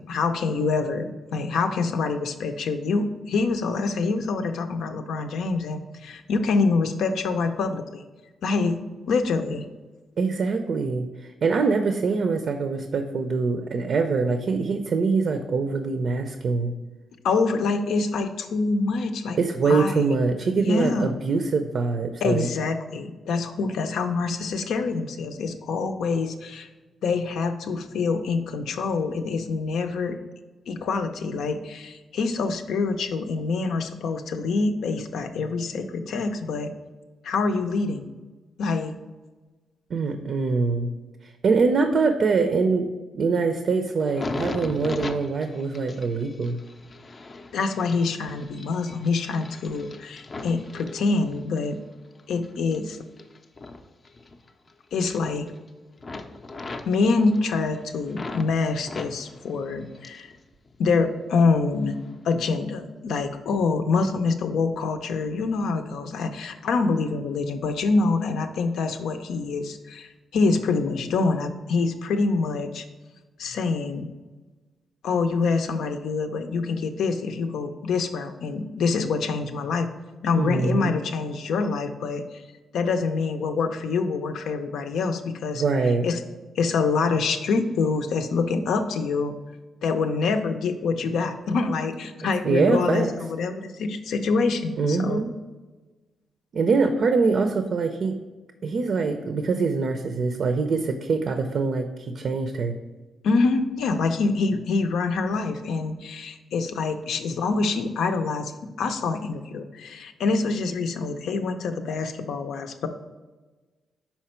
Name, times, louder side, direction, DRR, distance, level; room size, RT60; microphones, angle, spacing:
voice 1, 0.0-8.0 8.4-8.8 9.1-9.6 17.2-19.4 19.6-20.1 20.6-21.1 22.2-26.7 27.0-30.2 30.7-36.7 37.2-38.1 38.6-38.9 47.5-51.8 52.3-53.0 54.9-55.5 56.9-60.3 60.8-62.0 62.2-72.8 73.4-74.1 75.0-79.9 80.2-82.4 82.7-85.6 86.0-86.2 86.6-89.3 89.8-95.2 103.2-108.5 108.8-112.9, left 4 dB, 85° left, 7 dB, 0.6 m, -25 dB
voice 2, 10.2-16.7 19.4-22.5 39.9-40.9 41.2-42.9 43.1-46.6 80.3-80.9 85.5-86.1 92.4-93.1 94.8-95.3 96.5-98.1 98.6-102.8, right 4 dB, 50° right, 7 dB, 0.5 m, -24 dB
sound 1, 44.0-51.6 52.1-54.7 55.0-55.7 56.0-58.5 58.8-60.4 60.7-61.4 61.9-62.1, left 3 dB, 30° left, 0.5 m, -38 dB
5.7 x 4.3 x 4.4 m, 1.2 s
wide cardioid pair, 145°, 0 cm